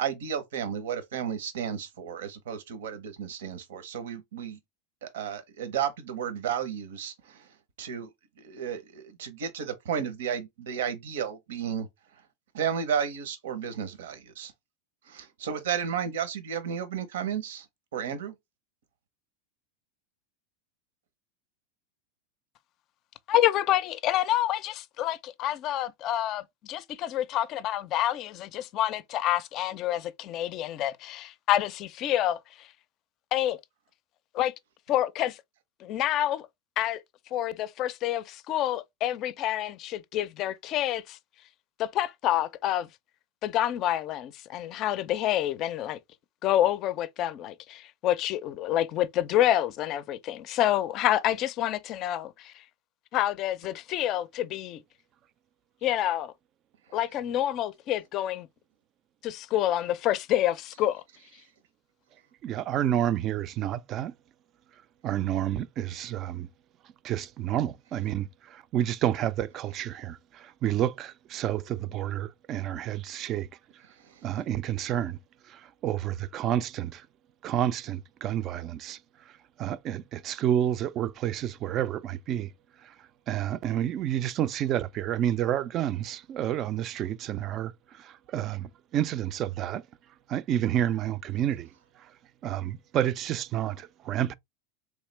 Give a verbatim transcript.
ideal family, what a family stands for, as opposed to what a business stands for. So we we uh, adopted the word values to uh, to get to the point of the the ideal being family values or business values. So with that in mind, Yasu, do you have any opening comments, or Andrew? Hi, everybody. And I know I just like as a uh, just because we're talking about values, I just wanted to ask Andrew as a Canadian that how does he feel? I mean, like for because now uh, for the first day of school, every parent should give their kids the pep talk of the gun violence and how to behave and like go over with them like what you like with the drills and everything. So how I just wanted to know, how does it feel to be, you know, like a normal kid going to school on the first day of school? Yeah, our norm here is not that. Our norm is um, just normal. I mean, we just don't have that culture here. We look south of the border and our heads shake uh, in concern over the constant, constant gun violence uh, at, at schools, at workplaces, wherever it might be. Uh, and we, you just don't see that up here. I mean, there are guns out on the streets and there are um, incidents of that, uh, even here in my own community. Um, but it's just not rampant.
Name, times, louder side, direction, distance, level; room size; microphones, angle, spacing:
voice 1, 0.0-4.6 5.0-7.5 7.8-8.1 8.4-11.9 12.5-14.5 15.1-17.7 17.9-18.3 74.0-74.2, right 8 dB, 80° right, 0.8 m, -33 dB
voice 2, 23.3-32.7 33.3-33.6 34.3-34.5 34.9-35.4 35.8-36.5 36.8-37.0 37.3-41.2 41.8-42.9 43.4-46.0 46.4-52.5 53.1-54.8 55.8-56.3 56.9-58.5 59.2-61.0, left 12 dB, 45° left, 0.4 m, -28 dB
voice 3, 62.4-64.1 65.0-66.5 67.0-73.5 74.2-75.2 75.5-77.1 77.4-79.0 79.6-82.5 82.8-82.9 83.3-89.8 90.3-91.7 92.4-94.3, right 11 dB, 40° right, 0.4 m, -29 dB
3.6 x 3.1 x 3.2 m
hypercardioid pair, 110°, 0 cm